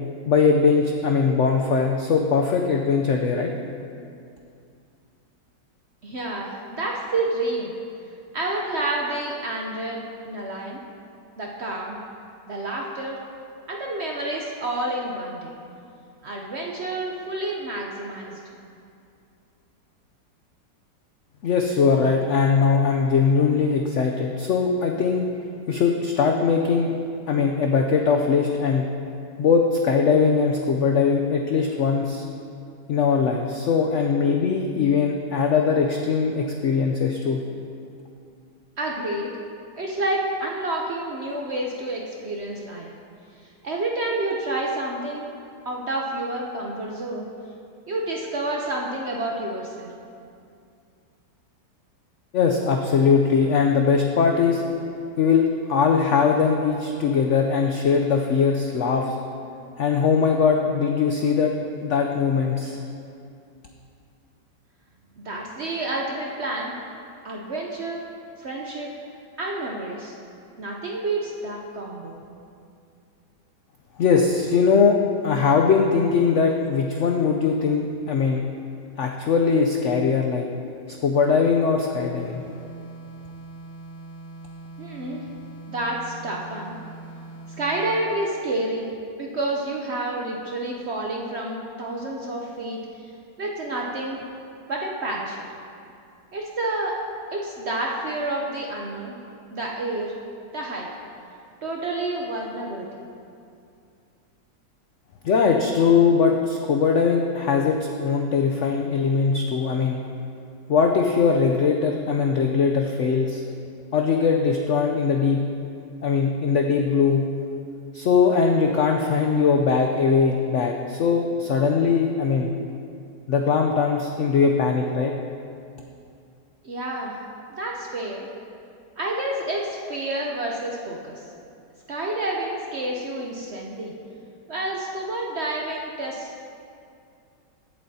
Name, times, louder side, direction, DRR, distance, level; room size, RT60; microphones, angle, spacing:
voice 1, 0.3-3.5 21.4-25.3 25.7-26.9 27.3-28.9 29.4-32.2 32.9-37.4 52.3-54.6 55.2-59.2 59.8-61.6 61.8-62.8 74.0-75.0 75.2-78.4 79.0-80.5 80.9-82.4 105.2-110.0 110.7-113.4 113.9-115.4 116.0-117.2 117.9-122.5 123.3-125.1, left 5 dB, 80° left, 2 dB, 0.6 m, -21 dB
voice 2, 6.0-7.7 8.3-10.8 11.4-12.0 12.5-13.2 13.7-15.6 16.2-18.4 38.8-39.4 39.8-42.9 43.6-45.3 45.7-47.3 47.9-49.9 65.2-66.7 67.2-68.0 68.4-68.9 69.4-70.1 70.6-72.2 84.8-85.2 85.7-86.8 87.6-88.9 89.2-92.8 93.4-94.2 94.7-95.5 96.3-97.0 97.3-99.1 99.5-100.1 100.5-100.9 101.6-102.9 126.6-127.1 127.5-128.3 129.0-131.2 131.9-133.9 134.5-136.3, right 2 dB, 55° right, -1 dB, 0.7 m, -29 dB
sound 1, 82.2-88.0, right 3 dB, 50° left, 1.2 m, -41 dB
16.0 x 7.7 x 2.7 m, 2.5 s
omnidirectional pair, 1.9 m